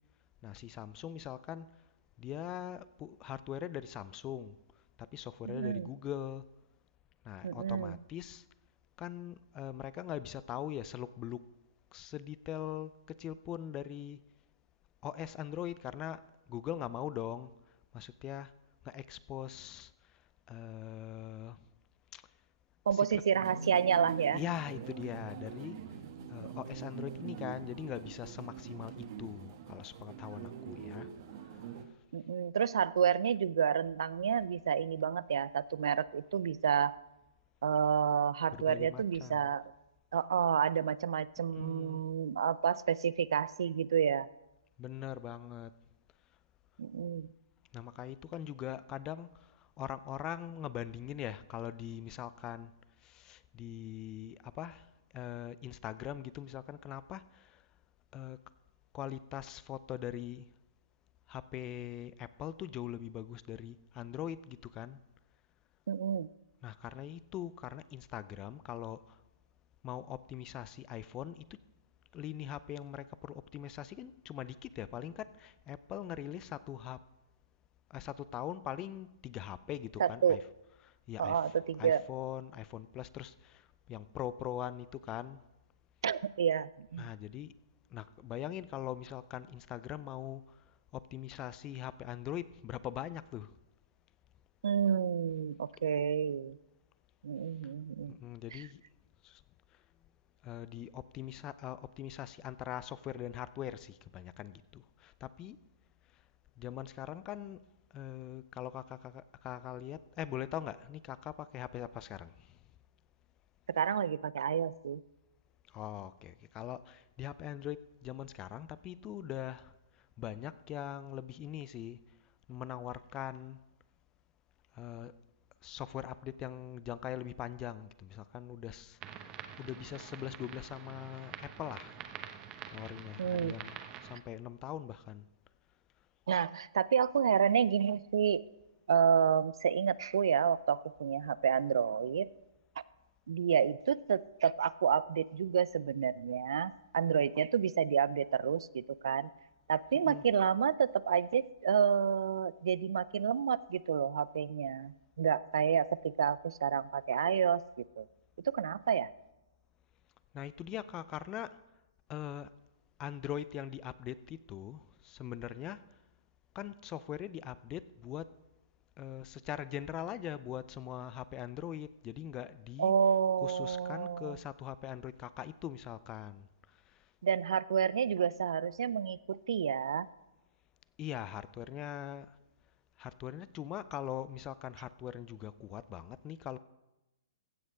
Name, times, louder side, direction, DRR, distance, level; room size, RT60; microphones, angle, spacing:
voice 1, 0.4-1.8 2.2-4.5 5.0-6.5 7.2-8.4 9.0-11.4 11.9-14.2 15.0-17.5 17.9-18.5 18.8-19.9 20.5-21.6 22.1-22.2 22.9-23.2 24.3-25.8 26.3-31.1 38.5-39.5 41.5-42.0 44.8-45.7 47.7-49.5 49.8-52.7 53.0-54.9 55.1-57.6 58.1-58.4 58.9-60.5 61.3-65.0 66.6-69.2 69.8-71.6 72.1-77.0 77.9-80.4 80.8-85.4 87.0-87.5 87.9-90.4 90.9-93.5 98.1-98.8 99.2-99.4 100.4-105.6 106.6-107.6 107.9-112.5 115.7-119.7 120.2-122.0 122.5-123.6 124.7-125.1 125.6-129.0 129.6-132.0 132.7-133.8 134.0-135.2 149.9-150.2 160.3-161.6 162.1-162.5 163.0-165.8 166.5-168.3 169.0-173.0 173.4-176.5 181.0-182.3 183.0-186.6, left 12 dB, 25° left, 17 dB, 0.4 m, -42 dB
voice 2, 5.5-5.9 7.4-8.0 22.9-24.4 26.4-26.6 32.1-37.0 37.6-39.6 40.1-44.3 46.8-47.3 65.9-66.3 80.0-80.4 81.2-82.0 86.0-87.1 94.6-96.6 97.2-98.1 98.5-98.6 113.7-115.0 133.2-133.5 136.3-138.4 138.9-142.3 143.3-149.3 149.7-157.6 158.0-158.1 158.4-159.1 172.8-174.4 177.2-180.1, right 8 dB, 70° right, 20 dB, 0.4 m, -30 dB
sound 1, 23.3-31.9, right 7 dB, 50° right, 1.2 m, -44 dB
sound 2, 129.0-134.2, right 9 dB, 25° right, 0.9 m, -47 dB
15.5 x 6.3 x 5.1 m, 0.96 s
hypercardioid pair, 130°, 3 cm